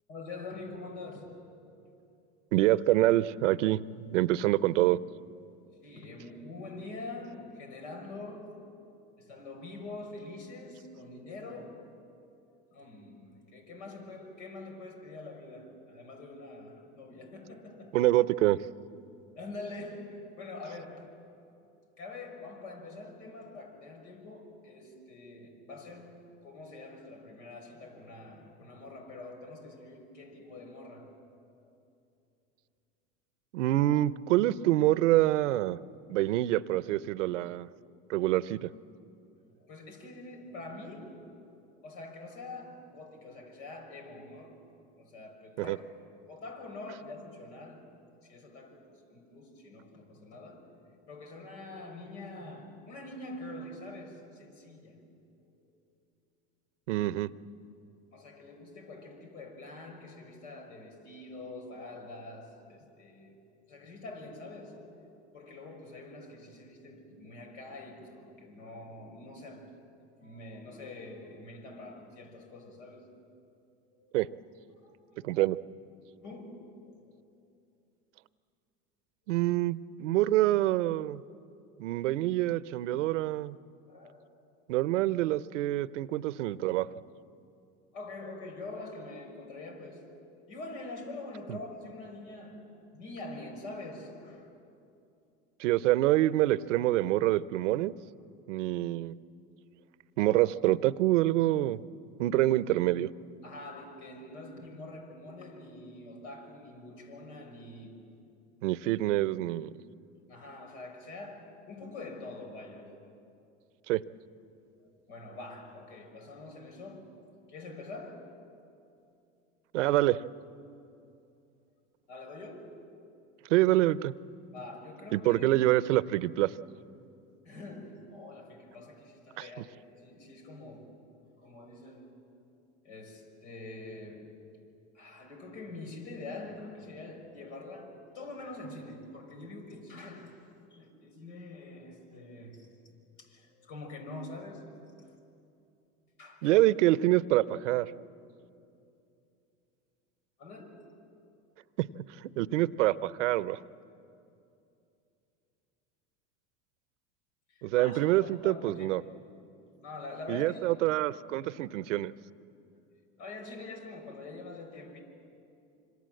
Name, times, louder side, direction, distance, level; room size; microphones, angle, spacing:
voice 1, 0.1-2.0 5.8-11.9 12.7-18.0 19.4-21.1 22.0-31.2 31.6-31.7 39.4-41.3 41.8-44.6 45.0-45.8 46.2-47.9 48.2-50.8 51.1-55.0 55.4-55.8 57.7-63.4 63.7-69.7 70.0-73.1 73.9-74.2 74.7-75.4 76.2-76.8 77.1-77.2 83.9-84.3 87.9-90.2 90.5-92.7 92.9-94.5 103.4-108.0 110.3-113.0 114.7-117.1 117.5-118.4 122.1-123.0 124.5-125.5 127.4-131.0 131.4-132.1 132.8-134.3 134.9-142.7 143.2-144.7 146.2-146.6 150.4-150.9 157.5-158.9 159.8-160.7 163.2-165.0, left 2 dB, 80° left, 6.1 m, -45 dB
voice 2, 2.5-5.0 17.9-18.7 33.5-35.8 36.1-37.7 38.1-38.7 45.6-45.8 56.9-57.3 74.1-74.3 75.2-75.6 79.3-81.2 81.8-83.6 84.7-86.9 91.5-91.6 95.6-97.9 98.5-99.2 100.2-101.8 102.2-103.1 108.6-109.7 113.9-114.0 119.7-120.2 123.5-124.2 125.1-126.5 146.4-147.9 151.8-151.9 152.2-153.6 157.6-159.0 160.3-162.1, right 16 dB, 80° right, 0.8 m, -26 dB
26.5 x 26.5 x 7.8 m
hypercardioid pair, 100°, 36 cm